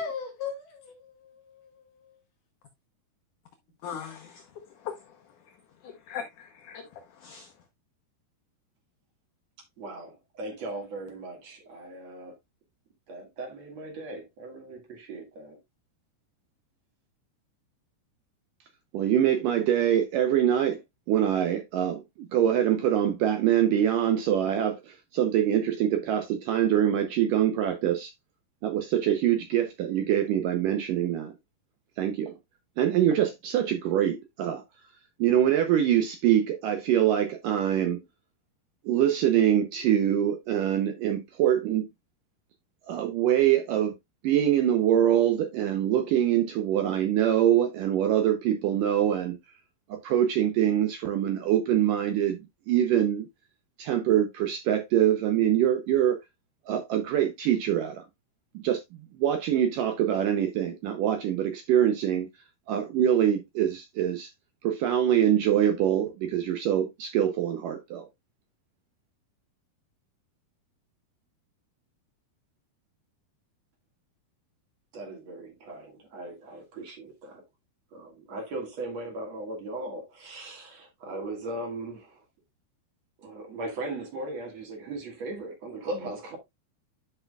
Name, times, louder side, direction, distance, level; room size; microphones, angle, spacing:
voice 1, 0.0-2.1 5.8-5.9 6.7-6.8, left 6 dB, 55° left, 2.9 m, -39 dB
voice 2, 3.8-7.7, left 8 dB, 75° left, 1.9 m, -41 dB
voice 3, 9.8-12.4 13.1-15.6 74.9-77.4 77.9-82.2 83.2-86.4, right 2 dB, 50° right, 2.6 m, -38 dB
voice 4, 18.9-20.8 21.1-28.1 28.6-31.3 32.0-32.3 32.8-34.6 35.2-38.0 38.9-41.9 42.9-43.9 44.2-49.4 49.9-53.3 53.8-56.2 56.7-58.0 58.5-58.8 59.2-62.3 62.7-64.3 64.6-68.1, right 10 dB, 75° right, 2.0 m, -24 dB
11.0 x 5.8 x 2.3 m
omnidirectional pair, 4.8 m